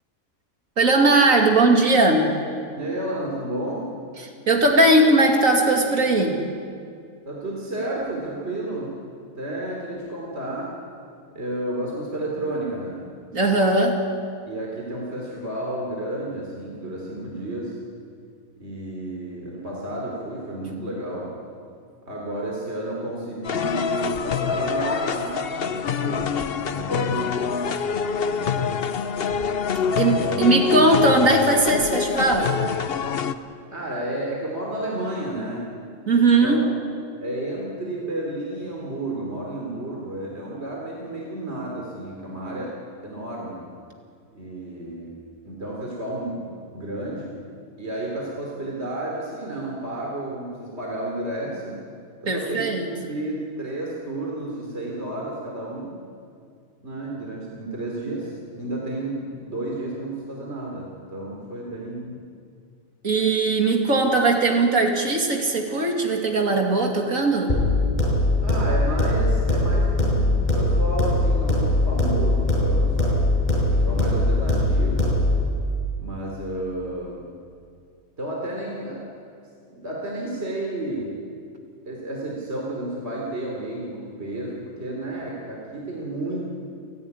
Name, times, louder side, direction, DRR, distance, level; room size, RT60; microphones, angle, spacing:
voice 1, 0.8-2.4 4.5-6.4 13.3-14.0 30.0-32.6 36.1-36.6 52.3-52.9 63.0-67.5, right 2 dB, 70° right, 1 dB, 3.0 m, -19 dB
voice 2, 2.8-3.9 4.8-4.9 7.3-8.9 9.4-10.8 11.3-13.0 14.5-17.8 18.6-21.4 22.1-27.5 28.2-28.6 29.6-30.5 33.7-35.8 36.2-36.7 37.2-42.8 43.0-43.6 44.3-45.2 45.5-47.4 47.8-51.9 52.2-56.0 56.8-62.2 68.4-73.3 73.6-75.1 76.0-77.2 78.2-79.1 79.7-81.1 81.9-86.4, right 1 dB, 50° right, -2 dB, 3.7 m, -31 dB
Btayhi Msarref Rhythm+San'a, 23.4-33.3, left 6 dB, 50° left, 0.9 m, -25 dB
sound 1, 67.5-75.5, left 1 dB, 30° left, 6.4 m, -21 dB
29.5 x 12.5 x 10.0 m, 2.3 s
omnidirectional pair, 1.5 m